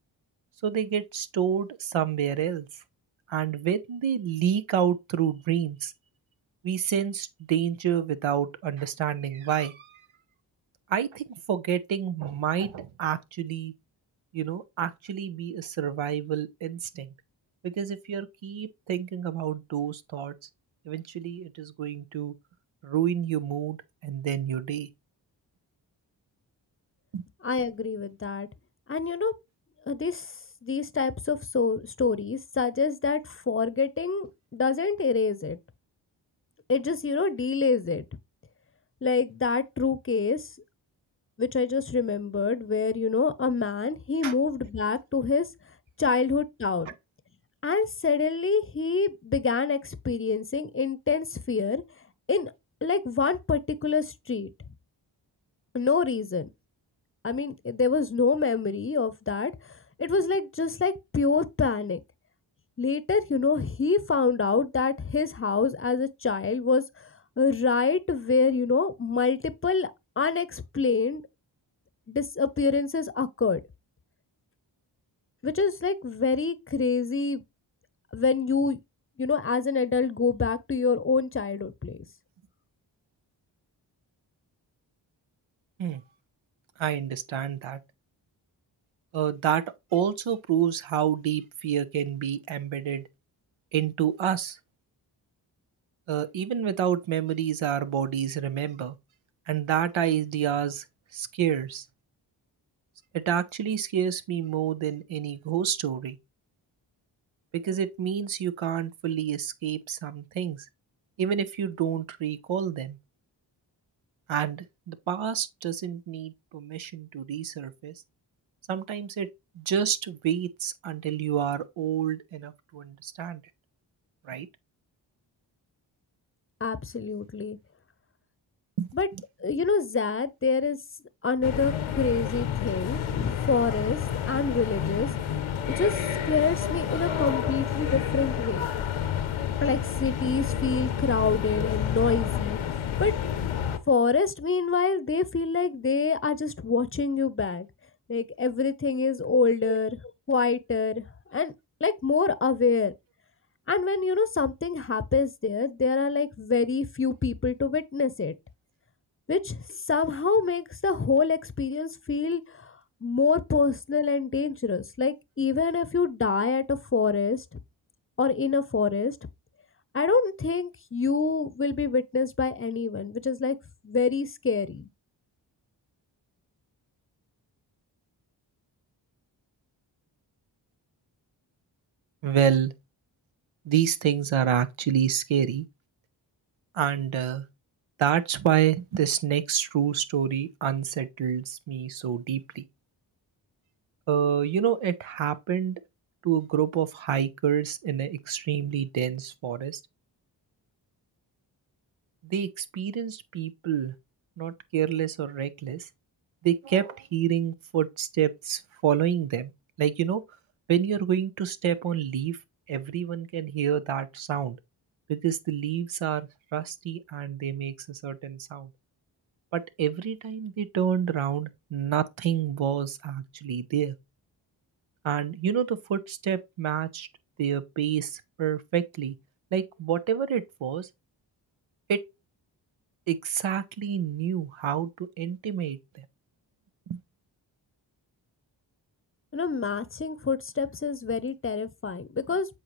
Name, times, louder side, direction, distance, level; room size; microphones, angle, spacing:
voice 1, 0.6-2.7 3.3-5.9 6.6-10.0 10.9-13.7 14.3-17.1 17.6-20.3 20.8-22.3 22.8-23.8 24.0-24.9 27.1-27.2 44.2-44.3 85.8-86.0 86.8-87.8 89.1-89.6 89.9-93.0 93.7-94.6 96.1-99.0 99.5-100.8 101.1-101.9 103.1-106.2 107.5-110.7 111.2-113.0 114.3-117.9 118.7-119.3 119.5-123.4 124.2-124.5 128.8-129.2 149.6-149.8 182.2-182.7 183.6-185.7 186.7-187.5 188.0-192.6 194.1-195.8 196.2-199.8 202.2-203.9 204.4-205.9 206.4-209.5 209.8-210.2 210.7-212.4 212.7-214.6 215.1-218.7 219.5-224.0 225.0-227.1 227.4-229.2 229.5-230.9 231.9-232.0 233.1-236.1 236.9-237.0, right 9 dB, 75° right, 0.8 m, -28 dB
voice 2, 27.4-28.5 28.9-29.3 29.9-30.3 30.6-35.6 36.7-38.0 39.0-40.4 41.4-45.5 46.0-46.9 47.6-51.8 52.3-52.5 52.8-54.5 55.7-56.5 57.2-59.5 60.0-62.0 62.8-66.8 67.4-69.9 70.2-71.2 72.1-73.6 75.4-77.4 78.1-78.8 79.2-82.0 126.6-127.6 128.9-129.1 129.4-130.8 131.2-134.0 134.2-135.1 135.7-136.0 136.2-138.7 139.6-142.6 143.0-143.1 143.9-147.7 148.1-150.0 150.3-151.0 151.3-151.5 151.8-152.9 153.7-158.3 159.3-162.7 163.0-167.4 168.2-169.1 169.9-173.6 173.8-174.9 239.3-242.5, left 5 dB, 25° left, 0.8 m, -26 dB
sound 1, 131.4-143.8, left 9 dB, 85° left, 0.9 m, -29 dB
7.6 x 4.3 x 3.1 m
cardioid pair, 45°, 48 cm